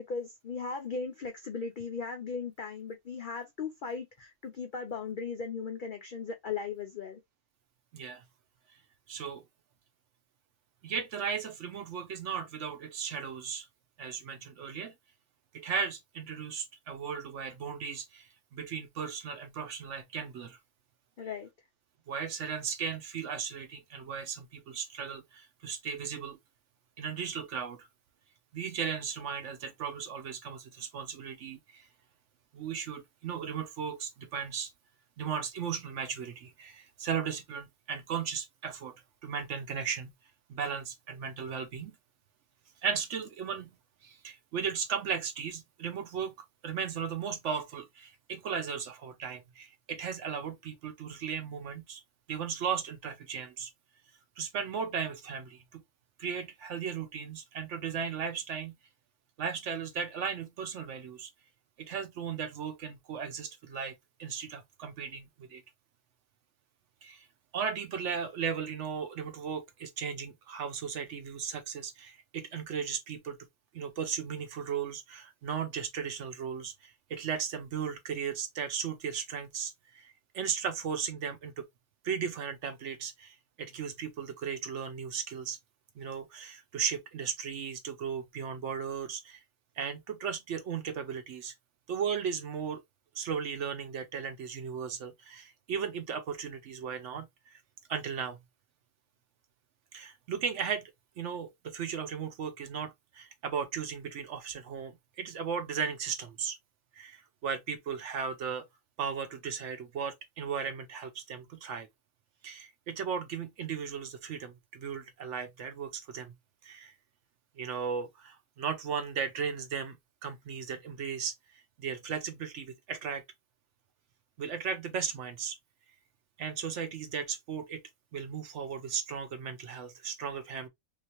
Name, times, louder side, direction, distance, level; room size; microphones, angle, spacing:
voice 1, 0.0-7.2 21.2-21.5, left 5 dB, 80° left, 0.4 m, -37 dB
voice 2, 7.9-8.2 9.1-9.4 10.8-13.7 14.0-14.9 15.5-20.6 22.1-26.4 27.0-27.9 28.5-31.9 32.5-34.7 35.2-40.1 40.5-41.9 42.8-43.8 44.0-46.3 46.6-52.0 52.3-53.7 54.4-55.8 56.2-58.7 59.4-61.3 61.8-65.6 67.0-67.3 67.5-73.4 73.7-81.7 82.0-85.6 86.0-89.4 89.8-91.5 91.9-92.8 93.1-97.6 97.9-98.4 99.9-100.9 101.2-106.6 106.9-108.7 109.0-111.9 112.4-116.3 116.6-117.0 117.6-120.0 120.2-123.2 124.4-125.6 126.4-127.8 128.1-130.7, right 7 dB, 65° right, 0.8 m, -36 dB
3.2 x 2.8 x 2.9 m
omnidirectional pair, 1.5 m